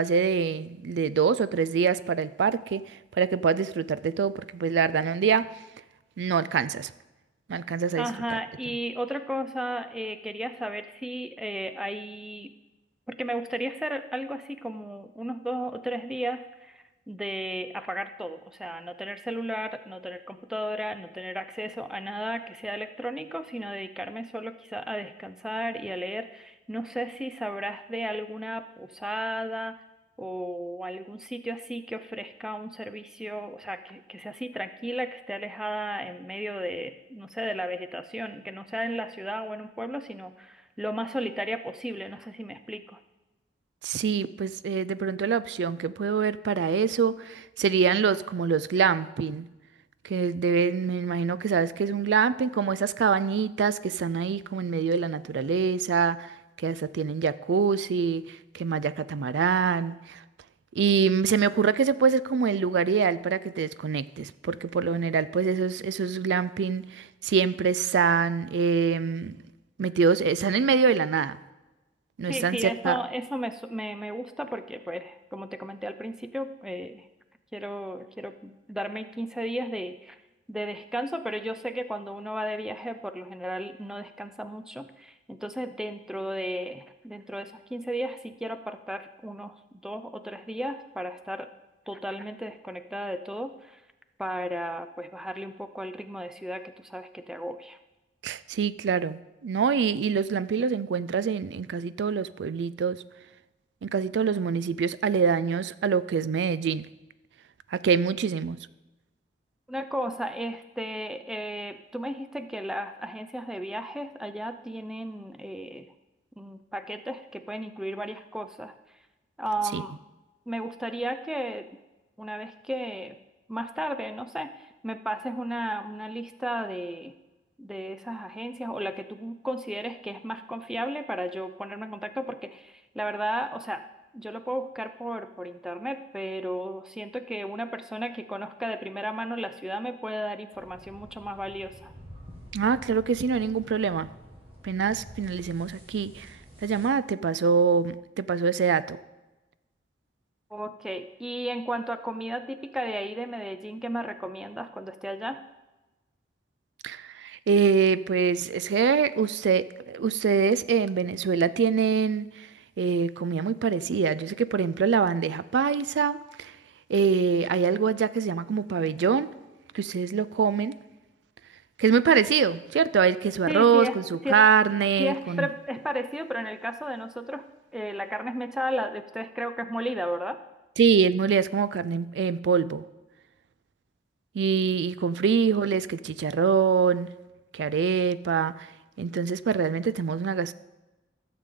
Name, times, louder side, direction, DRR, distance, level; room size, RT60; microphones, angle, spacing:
voice 1, 0.0-5.4 6.2-6.9 7.5-8.4 43.8-49.5 50.0-56.3 56.6-60.2 60.8-69.4 69.8-71.4 72.2-73.0 98.2-103.0 103.8-106.9 107.7-108.6 119.7-119.8 142.5-144.1 144.6-146.3 146.6-149.0 156.8-162.5 162.8-166.5 166.9-169.3 169.7-170.8 171.8-175.5 180.8-182.8 184.3-187.1 187.5-188.7 189.0-190.5, right 6 dB, 85° right, 17 dB, 0.4 m, -25 dB
voice 2, 8.0-12.5 13.1-29.8 30.2-43.0 72.3-77.1 77.5-80.2 80.5-89.5 89.8-91.5 91.9-93.8 94.2-97.8 109.7-115.9 116.4-118.7 119.4-120.0 120.5-121.7 122.2-123.2 123.5-124.5 124.8-127.1 127.6-133.8 134.1-141.9 150.5-155.4 173.5-174.0 174.2-174.4 175.0-177.5 177.7-180.4, equal, 5° right, 9 dB, 0.4 m, -34 dB
sound 1, 140.5-146.9, equal, 30° right, 1.6 m, -49 dB
14.5 x 6.8 x 3.8 m, 1.1 s
head